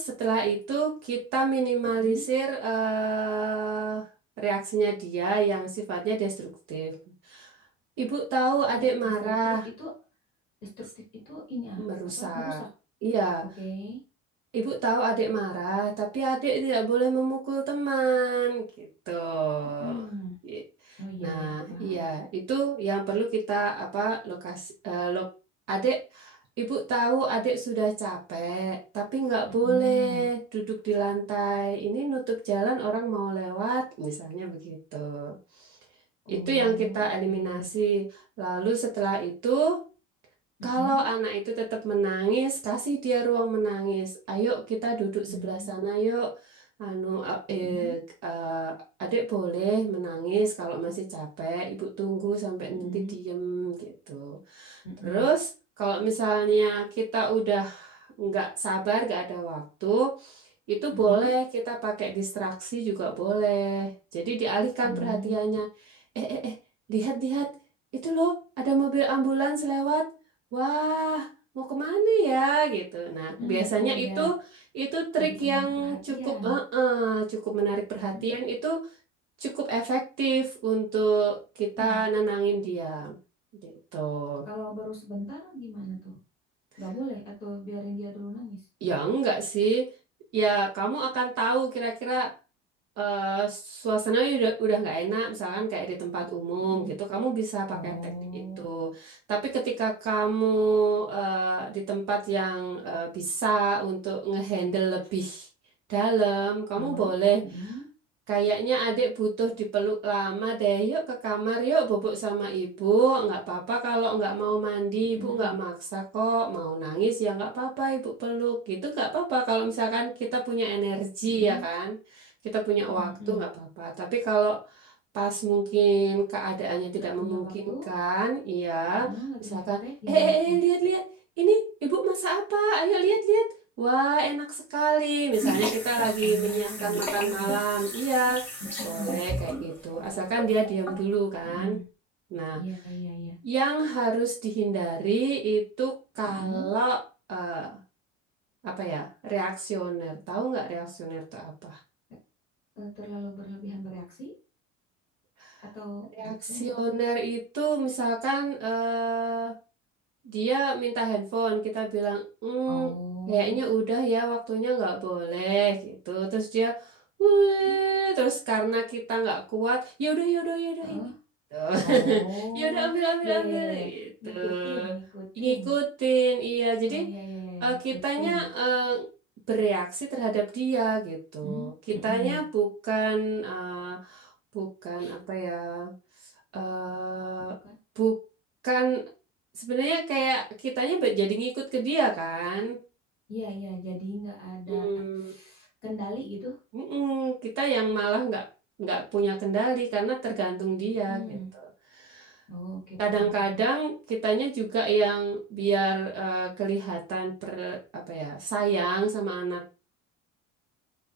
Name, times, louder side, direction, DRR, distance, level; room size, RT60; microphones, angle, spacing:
voice 1, 0.0-4.1 4.4-7.0 7.3-7.5 8.0-9.7 11.8-12.6 13.0-13.4 14.5-19.9 20.4-25.3 25.7-35.7 36.3-39.8 40.6-55.5 55.8-60.4 60.7-65.7 66.2-66.5 66.9-67.5 67.9-70.1 70.5-71.3 71.5-74.3 74.7-78.8 79.4-83.1 83.6-84.5 88.8-89.9 90.3-92.3 93.0-105.5 105.9-107.7 108.3-129.1 129.5-129.8 130.1-131.0 131.4-133.5 133.8-141.8 142.3-142.6 143.4-147.0 147.3-147.7 148.6-151.8 155.4-155.6 156.2-159.6 160.2-162.9 163.3-171.1 171.5-174.9 175.4-177.1 177.6-179.1 179.5-181.7 182.0-185.9 186.5-187.5 188.0-188.2 188.6-189.1 189.6-192.8 194.7-195.3 196.7-198.4 198.8-201.4 201.9-202.3 203.0-207.8 208.1-209.7, right 4 dB, 45° right, 0 dB, 0.6 m, -27 dB
voice 2, 1.9-2.3 8.8-9.9 10.6-11.8 12.2-12.7 13.6-14.0 19.8-20.3 21.0-22.0 29.5-30.3 36.2-37.7 40.6-41.1 45.3-45.7 47.6-47.9 52.7-53.2 54.8-55.3 60.9-61.3 64.8-65.6 73.4-74.3 75.2-76.6 78.1-78.3 81.8-82.0 84.4-86.2 86.8-88.6 96.6-97.0 97.7-98.6 106.7-107.1 107.4-107.9 115.2-115.6 121.2-121.6 122.8-123.4 126.9-127.9 129.0-130.6 136.2-137.6 138.6-139.2 141.4-141.8 142.5-143.4 146.2-146.6 152.8-154.3 155.7-156.7 162.7-163.6 167.6-167.7 170.8-171.1 171.8-175.7 176.9-178.5 181.4-182.4 185.0-185.2 187.6-187.8 193.3-196.6 201.1-201.5 202.5-203.6, equal, 75° left, -3 dB, 1.1 m, -37 dB
sound 1, 135.3-141.2, equal, 5° left, 0.5 m, -34 dB
2.3 x 2.2 x 2.5 m, 0.32 s
figure-of-eight pair, 60°, 36 cm